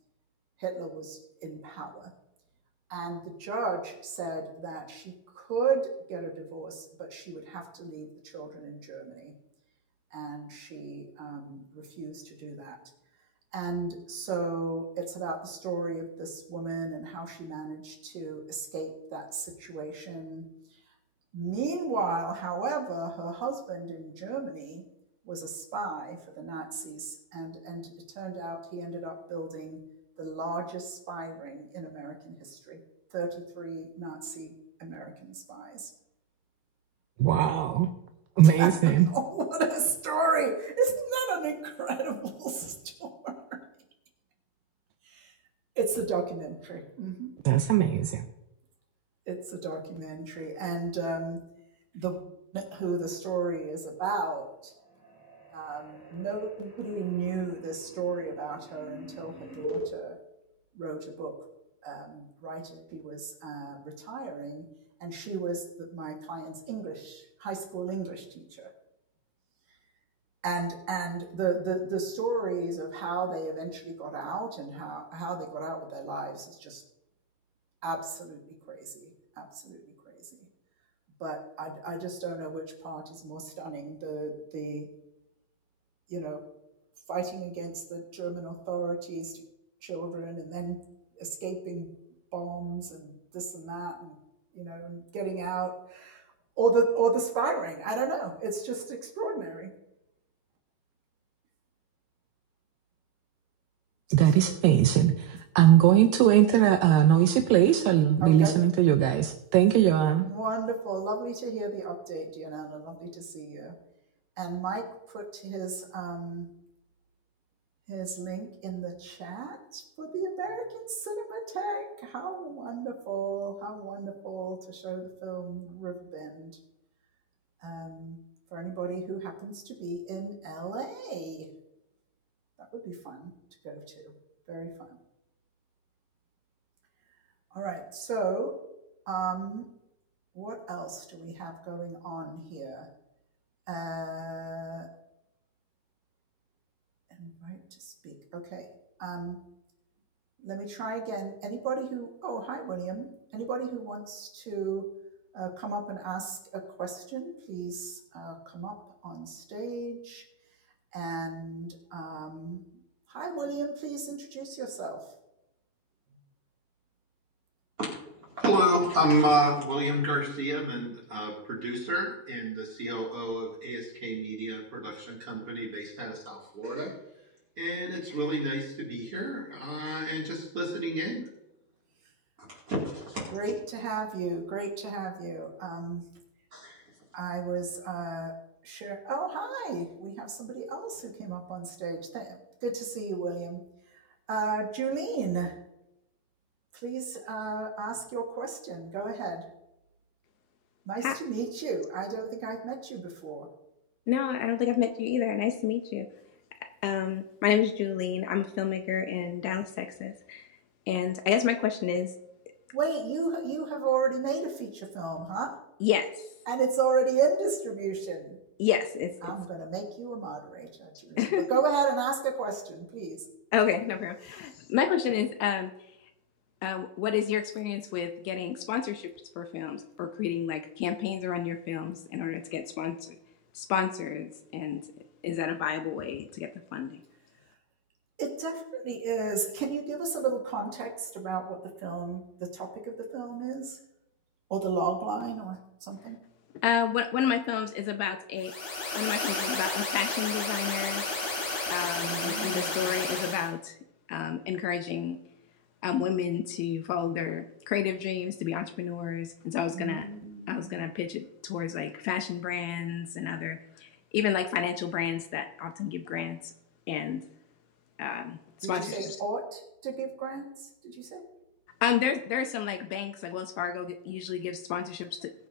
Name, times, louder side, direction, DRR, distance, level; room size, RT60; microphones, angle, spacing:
voice 1, 0.6-2.1 2.9-9.3 10.1-12.8 13.5-20.4 21.3-24.8 25.2-29.8 30.2-32.8 33.1-34.5 34.8-35.9 38.4-38.7 39.1-43.3 45.1-45.3 45.8-47.3 49.3-51.4 51.9-52.3 52.5-54.7 55.5-60.2 60.7-61.3 61.8-64.6 65.0-68.7 70.4-76.8 77.8-78.4 78.7-79.1 79.4-79.8 80.1-80.5 81.2-84.9 86.1-86.4 87.1-89.3 89.8-90.8 91.2-91.9 92.3-94.2 94.5-96.2 96.6-99.7 104.3-104.8 108.2-108.5 110.2-113.7 114.4-116.5 117.9-126.5 127.6-128.2 128.5-131.5 132.7-133.3 133.6-134.1 134.5-135.0 137.5-138.5 139.1-139.6 140.4-142.9 143.7-144.9 147.2-148.7 149.0-149.4 150.4-154.8 155.3-158.8 159.0-160.2 160.9-162.6 163.1-165.0 183.3-186.0 187.1-188.3 188.6-193.6 193.9-194.0 194.3-195.6 196.7-199.4 200.9-203.5 212.7-215.5 216.5-218.4 219.2-223.2 238.2-243.8 244.5-246.2 252.0-253.0 259.7-260.9 268.6-271.2, right 4 dB, 65° right, 1 dB, 3.0 m, -34 dB
voice 2, 37.2-37.9 38.4-39.1 47.5-48.3 104.1-110.3, right 11 dB, 80° right, 6 dB, 2.1 m, -21 dB
sound 1, 53.9-54.5 54.7-59.9, equal, 5° left, 3.4 m, -43 dB
voice 3, 168.4-176.9 177.6-181.2 182.7-183.2 186.5-186.8, right 1 dB, 40° right, -3 dB, 2.9 m, -29 dB
voice 4, 204.1-206.1 206.8-210.5 210.9-212.1 215.8-216.3 218.6-219.3 221.2-221.6 223.5-225.7 226.6-229.1 229.4-233.2 233.5-234.8 235.2-237.0 246.6-248.5 249.0-251.0 251.7-253.8 254.1-255.2 255.8-260.1 260.5-266.5 266.9-267.2 268.0-268.4 268.7-269.2 271.8-275.3, left 9 dB, 80° left, 8 dB, 2.2 m, -30 dB
sound 2, 248.4-253.5, left 2 dB, 50° left, 4.7 m, -32 dB
21.5 x 8.8 x 2.7 m, 0.86 s
omnidirectional pair, 4.5 m